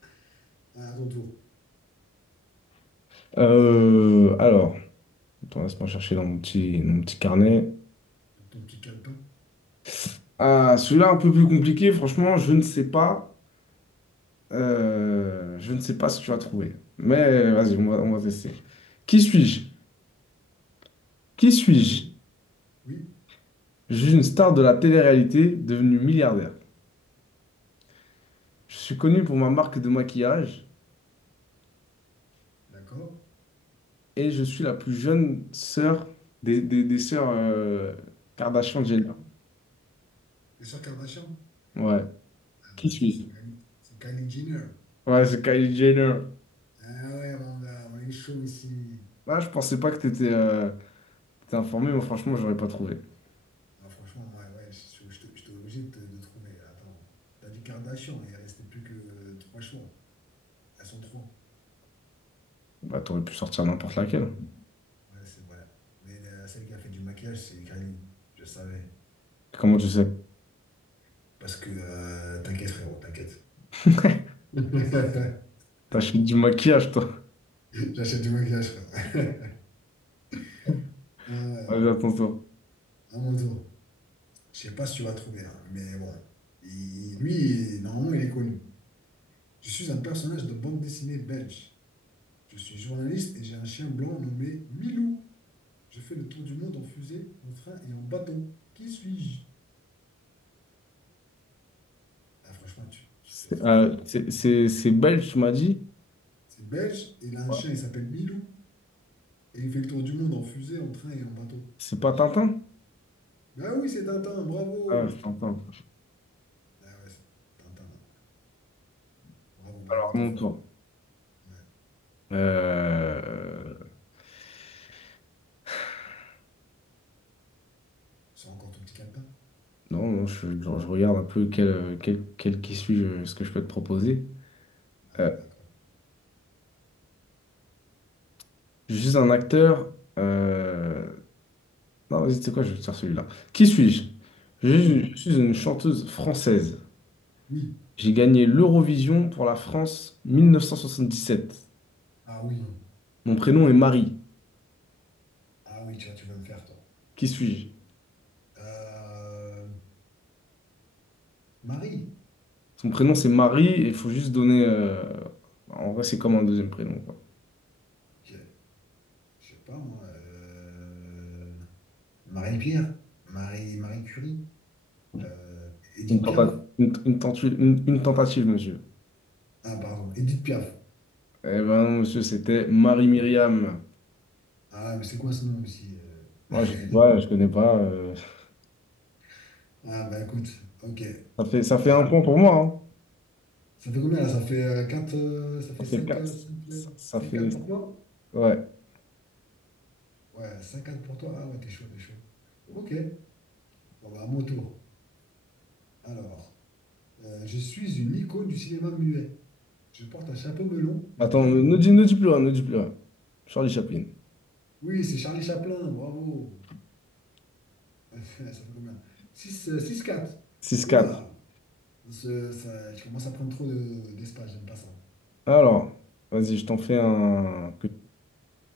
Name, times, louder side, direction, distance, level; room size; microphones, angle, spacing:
voice 1, 0.0-0.4 0.7-1.3 8.5-9.2 21.9-22.0 22.8-23.0 32.7-33.1 40.6-41.4 42.6-43.5 44.0-44.7 46.8-49.0 53.8-57.0 57.4-59.9 60.8-61.3 65.1-65.6 66.0-68.0 68.4-68.9 71.4-73.4 74.5-75.4 77.7-79.5 80.3-80.7 81.3-81.8 83.1-83.6 84.5-86.2 86.6-88.6 89.6-91.7 92.5-95.2 95.9-98.5 98.8-99.4 102.4-103.9 106.6-108.5 109.5-111.7 113.5-115.2 116.8-117.2 117.6-118.0 119.6-120.4 121.4-121.6 128.4-129.3 135.1-135.5 144.8-145.0 147.5-147.7 152.3-152.8 155.7-156.8 158.6-159.8 161.6-162.1 168.2-168.5 169.4-171.7 172.2-172.9 173.2-174.4 175.2-176.5 179.6-180.7 184.7-187.0 189.2-191.2 191.8-192.0 193.8-197.9 200.3-202.2 202.7-203.2 204.0-204.7 206.0-206.5 207.2-209.3 209.9-211.8 214.8-216.7 218.1-219.0 219.3-220.3 220.8-221.2 222.0-225.0, equal, 50° left, 1.8 m, -33 dB
voice 2, 3.3-4.8 5.4-7.7 9.9-13.3 14.5-18.6 19.1-19.6 21.4-22.0 23.9-26.5 28.7-30.6 34.2-36.1 36.4-38.0 38.4-39.0 41.8-42.1 42.8-43.3 45.1-46.3 49.3-50.8 51.5-53.0 62.8-64.5 69.5-70.2 73.7-74.2 75.9-77.2 80.7-80.8 81.2-81.3 81.7-82.4 103.3-105.8 107.5-107.6 111.8-112.6 114.9-115.6 119.9-120.6 122.3-123.8 124.5-124.7 125.7-126.2 129.9-134.3 135.2-135.4 138.9-139.9 140.2-141.2 142.1-144.1 144.6-146.8 148.0-151.5 153.3-154.2 157.2-157.6 162.8-165.3 165.7-167.2 175.1-175.3 176.1-176.5 176.8-178.8 181.4-183.8 186.5-188.3 191.4-192.8 195.8-196.2 197.1-197.6 198.3-198.6 211.2-212.9 213.5-214.1 220.7-221.1 225.5-225.9 226.3-227.9, left 3 dB, 25° left, 0.4 m, -21 dB
8.8 x 6.0 x 2.9 m
head